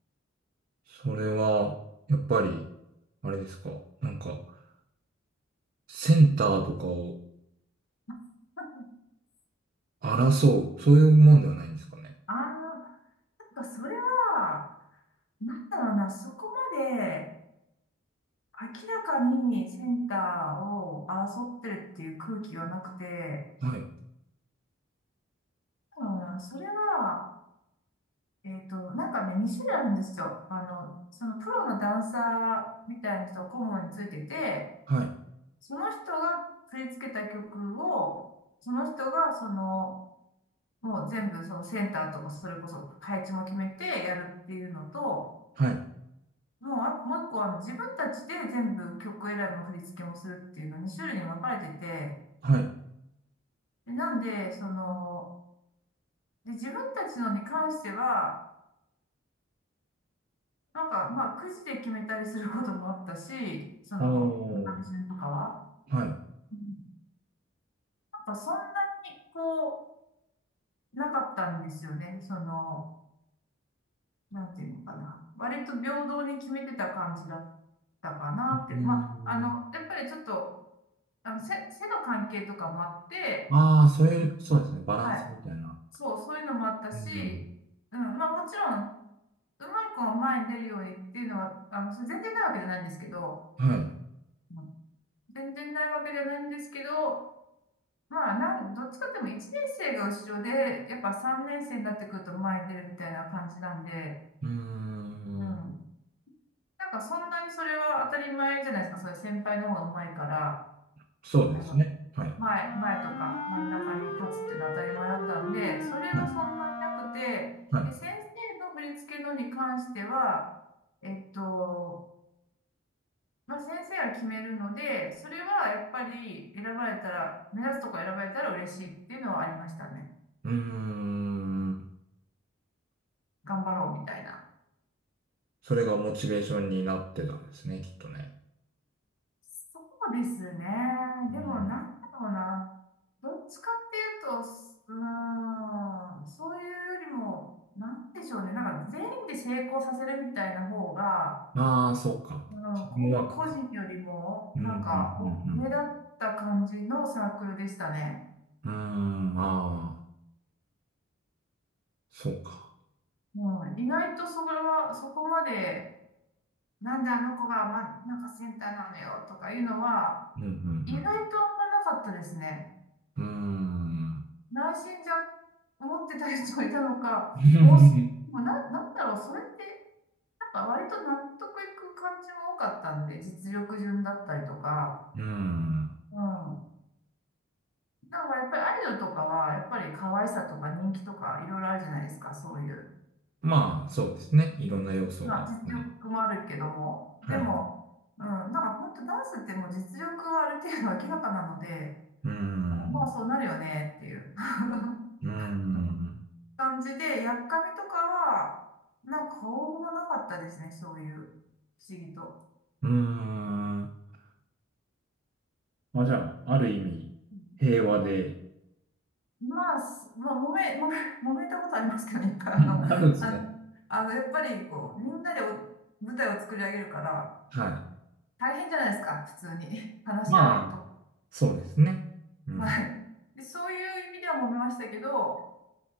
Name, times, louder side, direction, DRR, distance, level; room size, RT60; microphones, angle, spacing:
voice 1, 0.9-1.8 2.1-2.7 3.2-4.4 5.9-7.1 10.0-12.1 23.6-23.9 34.9-35.1 45.6-45.8 52.4-52.7 64.0-64.7 65.9-66.2 78.7-79.0 79.3-79.4 83.5-85.2 85.5-85.8 86.9-87.4 93.6-93.9 104.4-105.5 111.2-111.9 112.2-112.3 116.1-116.3 117.7-117.9 130.4-131.8 135.6-138.3 141.4-141.7 151.5-152.4 152.9-153.3 154.5-155.6 158.6-160.0 162.1-162.7 170.4-171.0 173.2-174.2 177.4-178.1 185.1-185.9 193.4-195.8 197.3-197.5 202.2-203.0 205.2-206.2 212.8-213.9 215.9-217.1 217.6-218.3 222.6-223.4 227.5-227.8 230.3-230.7 231.3-232.0 232.5-232.7, right 3 dB, 45° right, 3 dB, 0.5 m, -25 dB
voice 2, 12.3-12.9 13.6-14.6 15.4-17.3 18.5-23.4 26.0-27.3 28.4-30.9 31.2-34.6 35.7-36.4 36.7-38.2 38.6-39.9 40.8-45.2 46.6-52.1 53.9-55.3 56.4-58.3 60.7-63.6 63.9-65.5 66.6-66.8 68.3-69.7 70.9-72.8 74.3-77.4 78.0-80.5 81.2-83.4 84.2-84.6 85.0-85.2 86.0-87.4 87.9-88.9 89.6-93.3 94.5-94.7 95.3-97.2 98.1-104.1 105.3-105.7 106.8-110.5 111.5-111.8 112.4-117.5 117.8-120.4 121.0-122.0 123.5-130.1 131.5-131.7 133.4-134.4 140.0-141.9 142.1-142.6 143.2-143.4 143.6-144.5 144.9-147.5 147.7-151.4 152.5-153.1 153.4-155.9 156.2-158.2 163.3-165.8 166.8-170.1 170.9-172.6 174.5-175.2 175.8-177.3 177.6-177.8 178.3-179.8 180.5-184.9 186.1-186.5 188.1-192.8 194.6-194.8 195.2-197.7 198.2-201.9 202.9-205.0 205.4-205.5 206.6-208.5 209.0-211.2 211.9-212.3 217.3-217.5 219.4-219.9 220.1-223.4 223.9-225.6 226.0-227.3 228.4-230.6 232.5-232.9 233.4-235.4, left 1 dB, 70° left, 1 dB, 1.2 m, -32 dB
Wind instrument woodwind instrument, 112.6-117.6, left 2 dB, 30° left, 0.5 m, -36 dB
7.0 x 4.6 x 3.7 m, 0.79 s
head